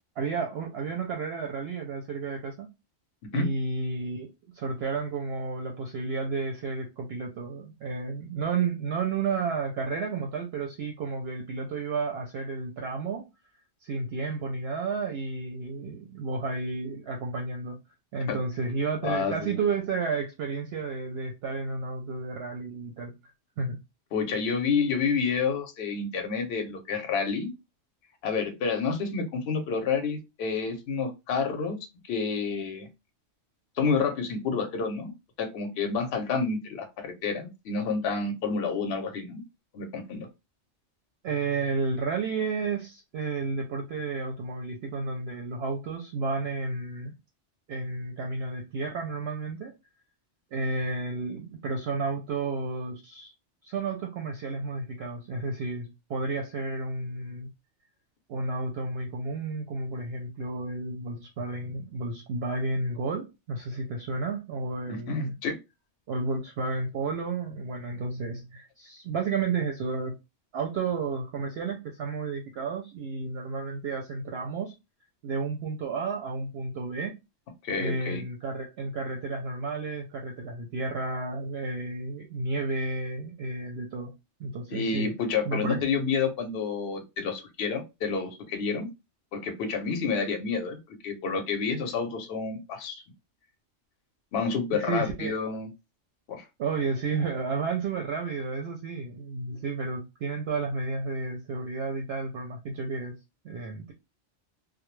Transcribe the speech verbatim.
Había, un- había una carrera de rally acá cerca de casa Ujú. y sortearon como la posibilidad de ser copiloto. Eh, no, en- no en una carrera como tal, pero sí como que el piloto iba a hacer el tramo sin tiempo ni nada y vos ahí acompañando. Entonces iba a tener, Ah, casi sí. tuve esa experiencia de, de estar en un auto de rally y tal. Pucha, yo vi, yo vi videos en internet de lo que es rally. A ver, espera, no sé si me confundo, pero rally es unos carros que son muy rápidos en curvas, creo, ¿no? O sea, como que van saltando entre las carreteras y no son tan Fórmula uno o algo así, ¿no? O me confundo. El rally es el deporte automovilístico en donde los autos van en, en caminos de tierra normalmente, el- pero son autos, son autos comerciales modificados. Es decir, podría ser un, un auto muy común, como por ejemplo el Volkswagen, Volkswagen Gol, no sé si te suena, o Ujú, el sí. o el Volkswagen Polo. Bueno, entonces, s- básicamente es eso. Autos comerciales que están modificados y normalmente hacen tramos de un punto A a un punto B Ok, ok. en, carre- en carreteras normales, carreteras de tierra, de nieve, eh, de todo. Entonces, Y sí, pucha, va pero por ¿no te ahí. dio miedo cuando te lo sugieron, te lo sugirieron? Porque pucha, a mí sí me daría miedo, ¿eh? Porque por lo que vi, esos autos son, pas- van súper Sí, sí, rápido. Buah. obvio, sí, van súper rápido, eso sí, sí, pero tienen todas las medidas de seguridad y tal, por más que choques. eh,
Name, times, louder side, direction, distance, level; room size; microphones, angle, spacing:
voice 1, 0.2-2.7 3.3-13.3 13.8-17.8 18.1-23.8 41.2-47.1 47.7-49.7 50.5-53.3 53.6-57.5 58.3-65.4 66.1-70.2 70.5-74.7 75.2-77.1 77.8-84.1 84.4-85.2 85.5-85.8 94.9-95.3 96.6-103.1 103.4-103.9, right 4 dB, 65° right, 0.7 m, -32 dB
voice 2, 19.0-19.6 24.1-27.5 28.2-31.8 32.1-32.9 33.8-35.1 35.4-39.4 39.7-40.3 64.9-65.6 77.6-78.2 84.7-88.9 89.3-90.8 91.0-93.0 94.3-95.7 96.3-96.5, left 5 dB, 65° left, 0.8 m, -29 dB
2.2 x 2.0 x 3.0 m
omnidirectional pair, 1.2 m